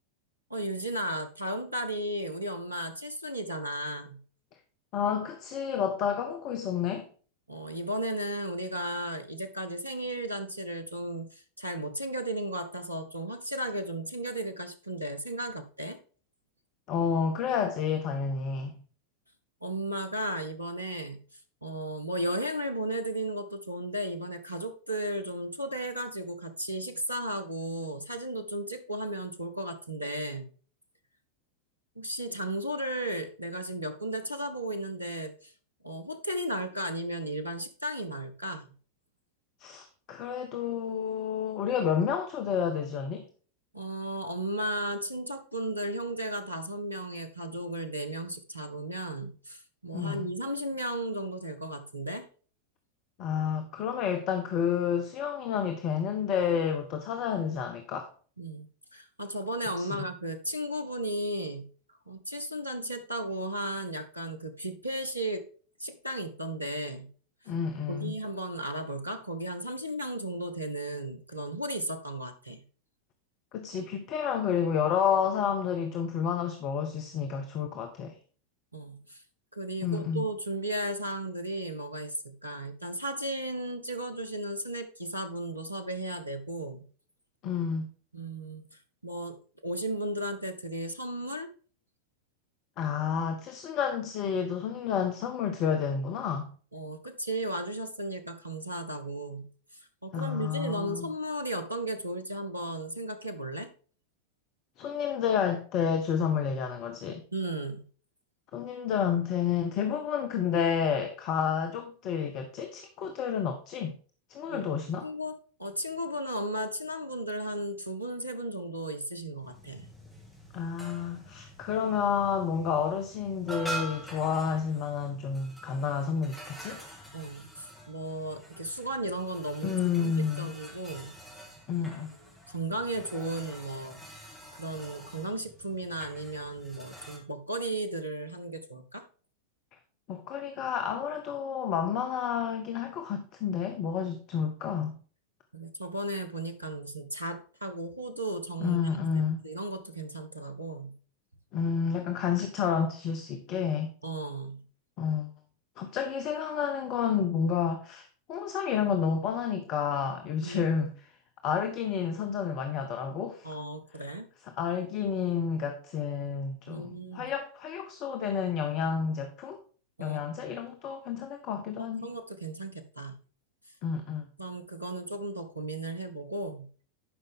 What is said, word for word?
어, 유진아, 다음 달이 우리 엄마 칠순이잖아. 아, 그치. 맞다. 까먹고 있었네. 어, 이번에는 우리가 이제까지 생일 잔치를 좀 잘 못 챙겨드린 것 같아서 좀 확실하게 좀 챙겨드릴까 싶은데 생각이 어때? 어, 그래야지, 당연히. 엄마가 이번에 어, 뭐 여행을 보내드리는 것도 좋은데 이번에 가족들 좀 초대해가지고 같이 식사하고 사진도 좀 찍고 하면 좋을 것 같은데 혹시 장소를 내가 지금 몇 군데 찾아보고 있는데, 어, 호텔이 나을까? 아니면 일반 식당이 나을까? 그래도, 우리가 몇 명 초대해야 되지, 언니? 어, 엄마, 친척분들, 형제가 다섯 명의 가족을 네 명씩 잡으면, 뭐, 한 응. 이, 삼십 명 정도 될 것 같은데? 아, 그러면 일단 그 수용 인원이 되는 데부터 찾아야 되지 않을까? 음. 아, 저번에 그치. 엄마가 그 친구분이 어, 칠순잔치 했다고 한 약간 그 뷔페식 식당이 있던데, 응, 거기 응. 한번 알아볼까? 거기 한 삼십 명 정도 되는 그런 홀이 있었던 것 같아. 그치. 뷔페면 그리고 여러 사람들이 좀 불만 없이 먹을 수 있으니까 좋을 것 같아. 어. 응, 그리고 응. 또 준비할 사항들이 뭐가 있을까? 일단 사진 찍어주시는 스냅 기사분도 섭외해야 되고, 응. 음, 뭐, 오신 분들한테 드릴 선물? 아, 칠순잔치도 손님들한테 선물 드려야 되는구나. 어, 그치. 와주셨으니까 감사하다고. 어, 그럼 유진이 너는 아. 선물이 어떤 게 좋을지 한번 생각해 볼래? 손님들한테 줄 선물 얘기하는 거지. 음, 손님들한테는 대부분 근데 가족들이겠지? 친구들은 없지? 어, 친구들도 오시나? 친구? 어, 친구분은 엄마 친한 분들 한 두 분, 세 분 정도 있으신 것 같아. 아, 그러면 뭔가 어르신들이 좋아하실 만한 좀 간단한 선물이 좋겠지? 어, 뭐, 이렇게 수건 이런 건 너무 좀 음, 형식적이고, 음, 건강에 좋은 뭐, 그런 건강식품이나 아니면 뭐, 좀 먹거리들을 하는 게 좋을까? 먹거리가 아무래도 만만하긴 할 것 같은데, 뭐가 좋- 좋을까? 근데 저번에 보니까 무슨 잣하고 호두 정장 음, 세트 음, 이런 것도 괜찮더라고. 음, 약간 간식처럼 드실 수 있게. 어, 어, 갑자기 생각나는 건 뭔가 홍삼 이런 건 너무 뻔하니까 요즘 아르기닌 선전을 많이 하더라고. 어, 그래. 그래서 아르기닌 같은 좀 음, 활력, 활력소 되는 영양 제품? 어, 영양제? 이런 것도 괜찮을 것 같기도 어, 그런 하네. 것도 괜찮겠다. 응, 응, 그럼 그거는 조금 더 고민을 해보고,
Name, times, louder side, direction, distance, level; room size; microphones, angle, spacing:
voice 1, 0.5-4.2 7.5-16.0 19.6-30.5 32.0-35.5 35.8-38.8 43.7-52.3 58.4-58.7 58.9-61.7 62.1-65.4 65.8-67.1 67.9-72.6 78.7-79.2 79.5-86.9 88.1-88.6 89.0-91.5 96.7-99.5 99.7-103.7 107.3-107.8 114.5-114.7 115.0-119.9 127.1-131.1 132.5-134.0 134.5-139.1 145.5-151.0 154.0-154.6 160.4-160.7 163.4-164.3 166.7-167.3 170.0-170.2 171.8-173.2 174.4-176.7, right 1 dB, 85° right, 0.8 m, -35 dB
voice 2, 4.9-7.1 16.9-18.8 39.6-43.3 49.9-50.2 53.2-58.1 59.8-60.1 67.5-68.1 73.5-78.1 79.8-80.2 87.4-87.9 92.8-96.5 100.1-101.1 104.8-107.2 108.5-113.9 114.3-115.1 120.5-126.8 129.6-130.5 131.7-132.1 140.1-144.9 148.6-149.4 151.5-153.9 155.0-155.3 155.8-161.1 161.4-163.5 164.5-169.6 170.0-172.1 173.8-174.3, left 7 dB, 40° left, 0.9 m, -30 dB
sound 1, 119.4-137.2, right 2 dB, ahead, 2.9 m, -45 dB
11.5 x 5.4 x 3.6 m
figure-of-eight pair, 90°, 0 cm